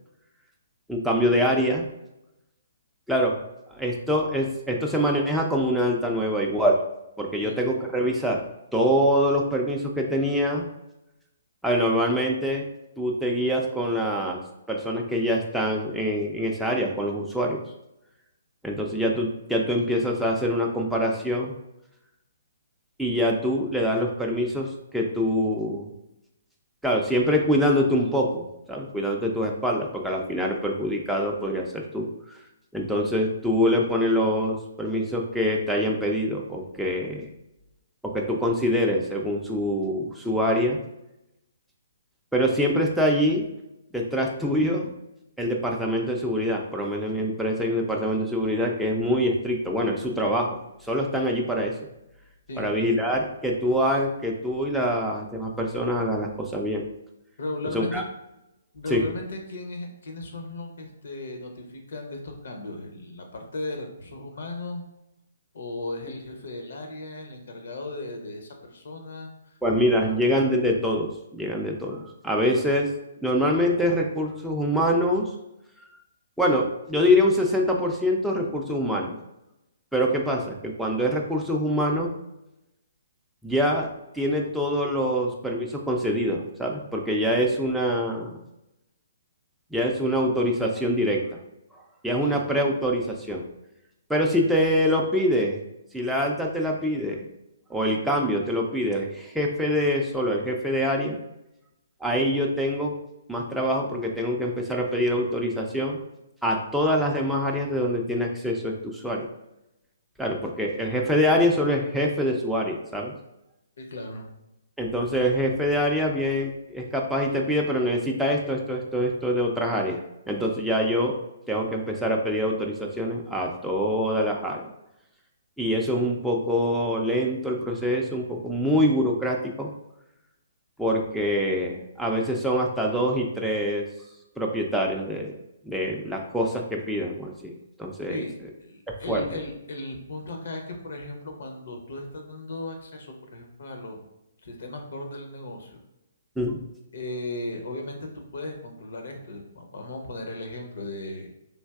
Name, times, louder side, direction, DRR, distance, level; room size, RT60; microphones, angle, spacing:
voice 1, 0.9-1.8 3.1-3.4 3.7-6.8 7.2-8.4 8.7-10.7 11.6-12.6 13.0-14.4 14.7-17.6 18.6-21.5 23.0-25.9 26.8-32.4 32.7-37.3 38.0-40.8 42.3-43.4 43.9-44.9 45.4-50.6 50.8-51.7 52.6-56.8 57.7-58.0 58.9-59.0 69.6-72.9 73.2-75.3 76.4-79.2 79.9-82.1 83.4-83.9 84.1-88.4 89.7-91.2 92.0-93.4 94.1-95.6 95.9-97.3 97.7-101.2 102.0-102.9 103.3-106.0 106.4-109.3 110.2-113.1 114.8-120.0 120.3-121.1 121.5-124.7 125.6-129.7 130.8-133.8 134.4-135.4 135.6-138.1 138.9-139.2 146.4-146.6, equal, ahead, -2 dB, 0.3 m, -25 dB
voice 2, 57.4-58.0 58.7-64.8 65.5-69.6 70.0-70.2 92.2-92.4 113.8-114.3 138.1-144.0 144.4-145.8 146.9-151.3, left 2 dB, 65° left, 3 dB, 0.7 m, -36 dB
3.3 x 2.5 x 2.3 m, 0.89 s
hypercardioid pair, 135°, 0 cm